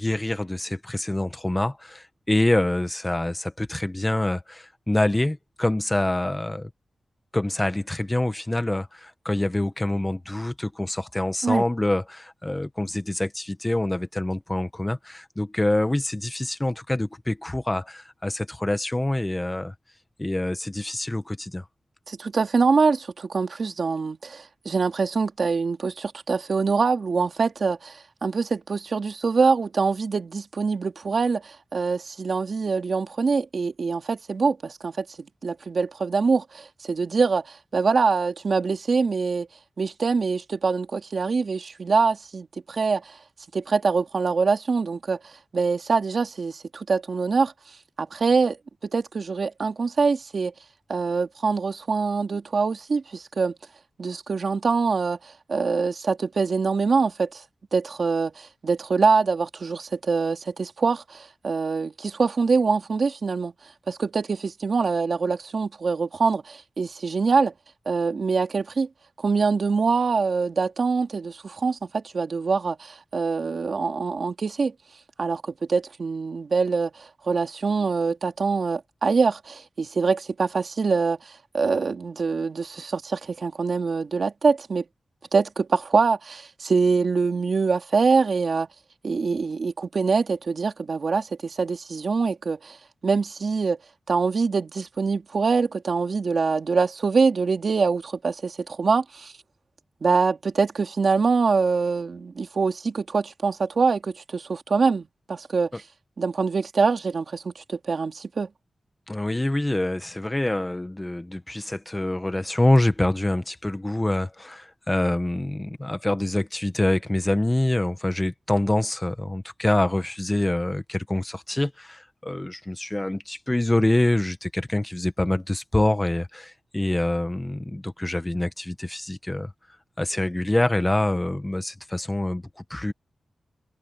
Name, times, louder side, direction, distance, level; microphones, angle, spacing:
voice 1, 0.0-6.7 7.3-19.7 20.2-21.6 109.1-129.5 130.0-132.4 132.7-132.9, left 1 dB, 15° left, 1.2 m, -25 dB
voice 2, 22.1-35.0 35.4-39.5 39.8-43.2 43.5-45.2 45.5-47.5 48.0-48.6 48.8-50.5 50.9-53.5 54.0-57.4 57.7-63.5 63.9-67.5 67.9-68.9 69.2-74.7 75.2-84.8 85.3-88.7 89.0-92.8 93.0-93.8 94.1-99.3 100.0-105.7 106.2-108.5, right 4 dB, 60° right, 2.6 m, -24 dB
wide cardioid pair, 115°, 0 cm